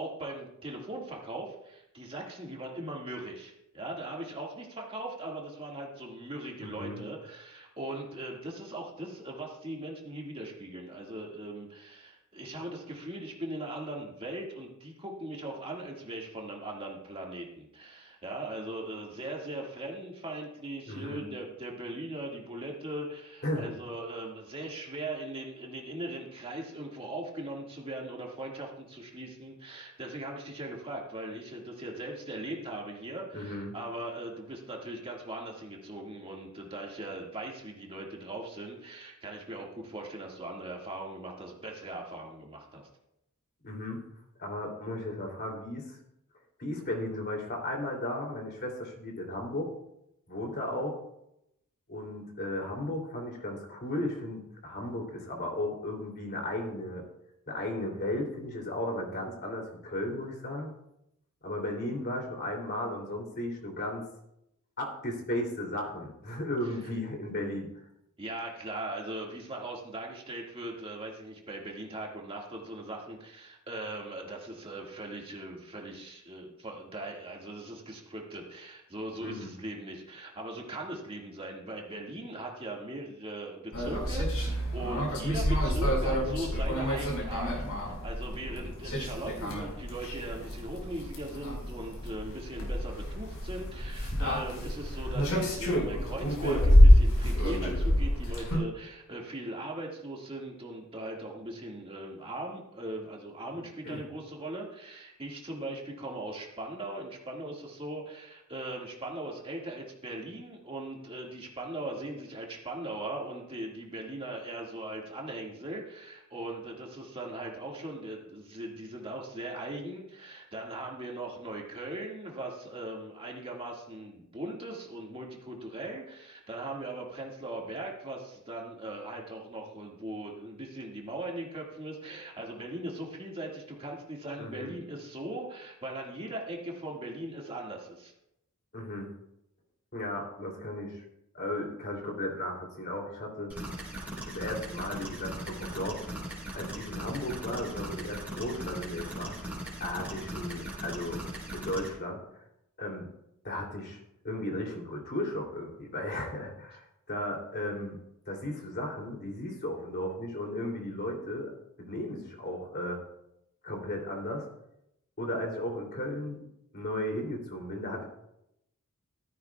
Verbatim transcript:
auch beim Telefonverkauf, die Sachsen, die waren immer mürrisch. Ja, da habe ich auch nichts verkauft, aber das waren halt so mürrige Mhm. Leute. Und äh, das ist auch das, äh, was die Menschen hier widerspiegeln. Also ähm, ich habe das Gefühl, ich bin in einer anderen Welt und die gucken mich auch an, als wäre ich von einem anderen Planeten. Ja, also äh, sehr, sehr fremdenfeindlich, äh, Mhm. der, der Berliner, die Bulette, also äh, sehr schwer in den, in den inneren Kreis irgendwo aufgenommen zu werden oder Freundschaften zu schließen. Deswegen habe ich dich ja gefragt, weil ich äh, das ja selbst erlebt habe hier. Mhm. Aber äh, du bist natürlich ganz woanders hingezogen und äh, da ich ja weiß, wie die Leute drauf sind, kann ich mir auch gut vorstellen, dass du andere Erfahrungen gemacht hast, bessere Erfahrungen gemacht hast. Mhm. Aber muss ich jetzt mal fragen, wie ist, wie ist Berlin so? Weil ich war einmal da, meine Schwester studiert in Hamburg, wohnt da auch. Und äh, Hamburg fand ich ganz cool. Ich finde, Hamburg ist aber auch irgendwie eine eigene, eine eigene Welt, finde ich, ist auch aber ganz anders wie Köln, muss ich sagen. Aber Berlin war ich nur einmal und sonst sehe ich nur ganz abgespacede Sachen irgendwie in Berlin. Ja, klar, also wie es nach außen dargestellt wird, äh, weiß ich nicht, bei Berlin Tag und Nacht und so eine Sachen, ähm, das ist äh, völlig, äh, völlig, äh, von- da, also das ist gescriptet. So, so ist das Mhm. Leben nicht. Aber so kann das Leben sein, weil Berlin hat ja mehrere Uh, Bezirke sentes, und kas jeder mismo ist Bezirk da hat so darbots, seine ponieważ sobie eigene Art. kamer ma Also während in sześć tej Charlottenburg kamer. die Leute eher ein bisschen hochnäsiger sind und äh, ein bisschen besser betucht sind, A ähm, ist es so, na dass es äh, bei czym Kreuzberg ein bisschen prekärer zugeht, die Leute äh, viel arbeitslos sind und da halt auch ein bisschen ähm, arm, äh, also Armut spielt da eine große Rolle. Ich zum Beispiel komme aus Spandau. In Spandau ist es so, ähm, Spandau ist älter als Berlin und äh, die Spandauer sehen sich als Spandauer und die, die Berliner eher so als Anhängsel. Und äh, das ist dann halt auch schon, äh, sie- die sind auch sehr eigen. Dann haben wir noch Neukölln, was ähm, einigermaßen bunt ist und multikulturell. Dann haben wir aber Prenzlauer Berg, was dann äh, halt auch noch, äh, wo ein bisschen die Mauer in den Köpfen ist. Also Berlin ist so vielseitig, du kannst nicht sagen, Mhm. Berlin ist so, weil an jeder Ecke von Berlin es anders ist. Mhm. Ja, das kann ich, also kann ich komplett nachvollziehen. Auch ich hatte das erste Mal, wie gesagt, ich komme vom Dorf, als ich in Hamburg war, das war so die erste Großstadt, in der ich war, da hatte ich, ein, also in Deutschland, ähm, da hatte ich irgendwie einen richtigen Kulturschock irgendwie, weil da, ähm, da siehst du Sachen, die siehst du auf dem Dorf nicht und irgendwie die Leute benehmen sich auch äh, komplett anders. Oder als ich auch in Köln neu hingezogen bin, da hat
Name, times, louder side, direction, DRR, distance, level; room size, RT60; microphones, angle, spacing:
voice 1, 0.0-42.9 68.2-138.1, right 1 dB, 25° right, -1 dB, 2.0 m, -40 dB
voice 2, 6.6-7.0 20.9-21.2 23.4-23.7 33.3-33.7 43.6-44.0 44.4-46.0 46.6-49.7 50.3-51.0 51.9-57.0 57.5-60.8 61.4-64.1 64.8-67.7 79.2-79.6 88.5-88.7 103.8-104.0 134.4-134.8 138.7-139.1 139.9-141.0 141.3-143.5 144.3-146.0 146.5-149.3 149.8-151.2 151.5-152.2 152.8-153.1 153.4-154.0 154.2-158.0 158.3-161.5 161.8-163.0 163.6-164.5 165.2-166.4 166.7-168.0, left 1 dB, 50° left, 1 dB, 3.1 m, -35 dB
sound 1, 83.7-98.6, equal, 75° left, 5.3 m, -27 dB
sound 2, 143.5-151.9, right 1 dB, 10° right, 4.0 m, -39 dB
14.5 x 13.5 x 2.4 m, 0.80 s
head